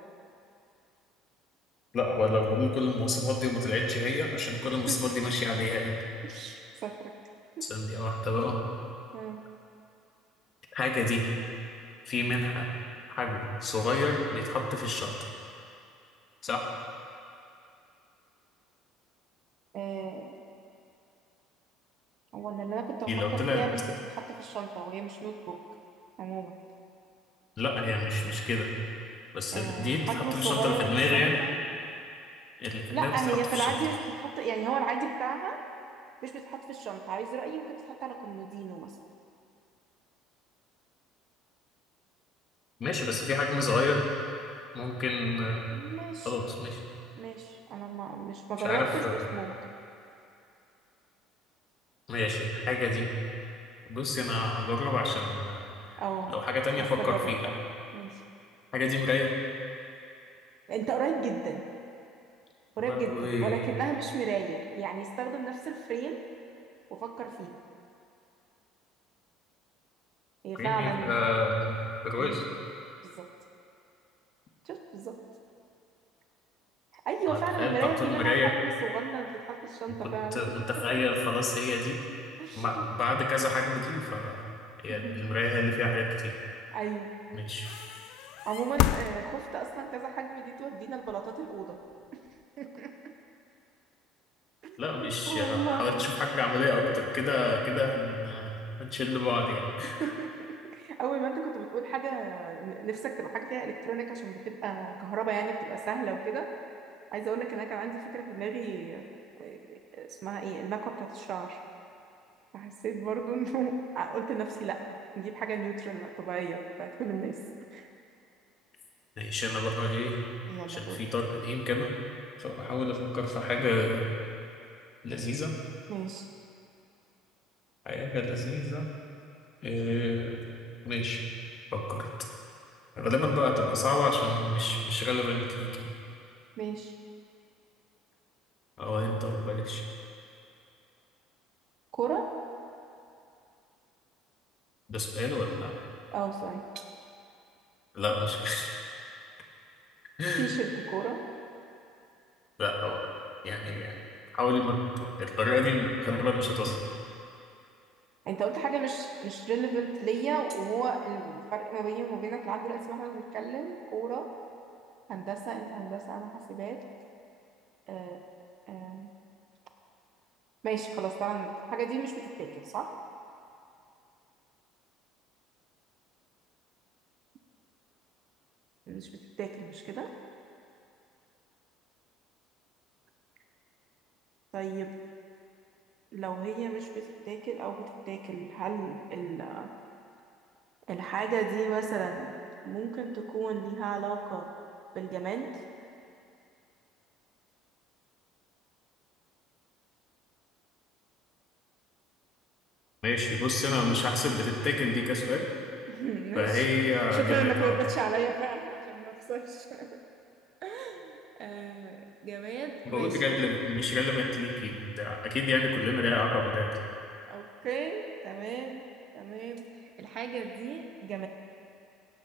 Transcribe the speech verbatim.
لأ، والّا نقول كل المواصفات دي وما طلعتش هي، عشان كل المواصفات دي ماشية عليها أنت. فاهماك. ثانية واحدة بقى. إمم. الحاجة دي في منها حجم صغير بيتحط في الشنطة، صح؟ آآ هو أنا اللي أنا كنت دي لو بافكّر فيها طلعت مش بتتحط في الشنطة وهي مش notebook عمومًا. لأ، هي مش مش كده، بس ال آآ دي بتتحط حجمه في الشنطة اللي في صغير دماغي يعني. مثلًا؟ اللي في دماغي لأ، هي بتتحط في في العادي الشنطة. مش بتتحط يعني هو العادي بتاعها مش بتتحط في الشنطة، عايز رأيي ممكن تتحط على كومودينو مثلًا. ماشي، بس في حجم صغير ممكن ماشي، خلاص ماشي. ماشي، أنا ما مش ما مش عارف جرّبتش بس ممكن. ماشي، الحاجة دي بُصّي أنا هاجرّب عشان لو آه، حاجة تانية عايزة أفكّر أجرّب فيها. فعلًا، ماشي. الحاجة دي مراية؟ أنت قريّب جدًا. قريّب برضه جدًا، إيه؟ ولكنها مش مراية، يعني استخدم نفس الframe وفكّر فيها. هي frame يبقى فعلًا برواز. إمم، بالضبط. شُفت، بالضبط. أيوه أنا فعلًا تخيّلت المراية في هتقول منها مراية حجم صغنّن بيتحط في الشنطة وكنت فعلًا. متخيّل خلاص هي دي، م بعد كذا حجم دي، فهي المراية هي اللي فيها حاجات كتير. أيوه. ماشي. عمومًا آآ خُفت أصلًا كذا حجم دي تودّينا لبلاطات الأوضة. لأ، مش والله. حاولت أشوف حاجة عملية أكتر، كده كده هن هنشِل بعض يعني. أول ما أنت كنت بتقول حاجة ن نِفْسك تبقى حاجة فيها إلكترونيك عشان بتبقى كهربا يعني بتبقى سهلة وكده، عايزة أقول لك إن أنا كان عندي فكرة في دماغي آآ اسمها إيه، المكوة بتاعة الشعر. فحسّيت برضه إنه ع قُلت لنَفْسي لأ، نجيب حاجة neutral طبيعية بتاعة كل الناس. ماشي، أنا بقى إيه، يالّا عشان في دورك. طارئين كده، فباحاول أفكّر في حاجة لذيذة. ماشي. حاجة لذيذة. آآ ماشي، فكّرت. غالبًا بقى هتبقى صعبة عشان مش مش relevant ليكِ. ماشي. آه، أنت أهو بلاش. كورة؟ ده سؤال والّا آه سوري. لأ مش تيشيرت كورة؟ لأ برضه، يعني حاولي ما ت الطريقة دي غالبًا مش هتصل. أنت قُلت حاجة مش مش relevant ليّا وهو الفرق ما بيني وما بينك لحد دلوقتي ما إحنا بنتكلّم كورة، هندسة، أنت هندسة أنا حاسبات، آآ آمم ماشي خلاص تعالَ ن الحاجة دي مش بتتاكل صح؟ مش بتتاكل مش كده؟ طيب لو هي مش بتتاكل أو بتتاكل، هل ال الحاجة دي مثلًا ممكن تكون ليها علاقة بالجماد؟ ماشي، بُصّي أنا مش هاحسب بتتاكل دي كسؤال، ماشي، فهي شكرًا إنك جماد ما آه. رديتش عليَّ فعلًا عشان ما اخسرش. آآ جماد باقول ماشي. rele مش relevant ليكِ وبتاع، أكيد يعني كلنا لينا علاقة بالأكل. أوكي، تمام، تمام. الحاجة دي جماد.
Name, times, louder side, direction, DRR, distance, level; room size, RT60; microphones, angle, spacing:
voice 1, 1.9-6.0 7.6-8.6 10.7-11.3 12.0-12.7 13.1-15.2 16.4-16.7 23.1-23.6 27.6-28.7 29.3-31.4 32.6-33.8 42.8-44.0 44.7-45.6 46.2-46.8 48.6-49.2 52.1-53.1 53.9-56.0 56.3-57.4 58.7-59.3 62.8-63.7 70.6-72.5 77.3-78.5 79.9-82.0 82.5-84.4 84.8-86.3 87.3-87.7 94.8-100.1 119.2-120.2 120.7-121.9 122.4-124.1 125.0-125.6 127.8-128.9 129.6-130.4 130.8-131.2 131.7-132.1 133.0-135.9 138.8-139.8 144.9-145.8 147.9-148.8 150.2-150.5 152.6-153.0 153.4-154.0 154.3-154.8 155.2-156.8 203.0-205.4 206.3-207.8 212.8-216.8, left 3 dB, 35° left, 1 dB, 1.7 m, -29 dB
voice 2, 4.9-5.3 6.2-7.1 7.6-7.7 9.1-9.4 19.7-20.3 22.3-25.6 26.2-26.5 29.5-31.6 32.9-35.6 36.2-38.9 45.7-46.4 47.2-49.6 56.0-56.3 56.8-57.3 57.9-58.1 60.7-61.6 62.8-66.3 66.9-67.5 70.4-71.2 72.2-72.4 73.0-73.3 74.6-75.1 77.1-80.6 82.4-82.7 84.9-85.2 86.7-87.1 88.5-91.8 92.6-93.1 94.6-96.0 100.0-106.5 107.1-109.1 109.4-111.6 112.5-117.4 117.7-117.9 120.5-121.0 125.9-126.3 136.6-136.9 141.9-142.3 146.1-146.8 150.4-151.2 158.3-164.3 165.1-166.8 167.9-168.2 168.7-169.1 170.6-172.9 178.9-179.1 179.4-180.1 184.5-184.9 186.1-189.7 190.9-192.3 192.6-194.5 194.9-195.5 205.9-206.7 207.1-210.0 210.6-211.1 211.4-213.2 217.3-218.8 219.1-219.6 220.0-221.3, right 7 dB, 50° right, 5 dB, 0.8 m, -34 dB
sound 1, 87.6-89.8 91.0-92.4, left 14 dB, 70° left, 0.3 m, -32 dB
16.5 x 8.8 x 4.3 m, 2.6 s
cardioid pair, 130°, 0 cm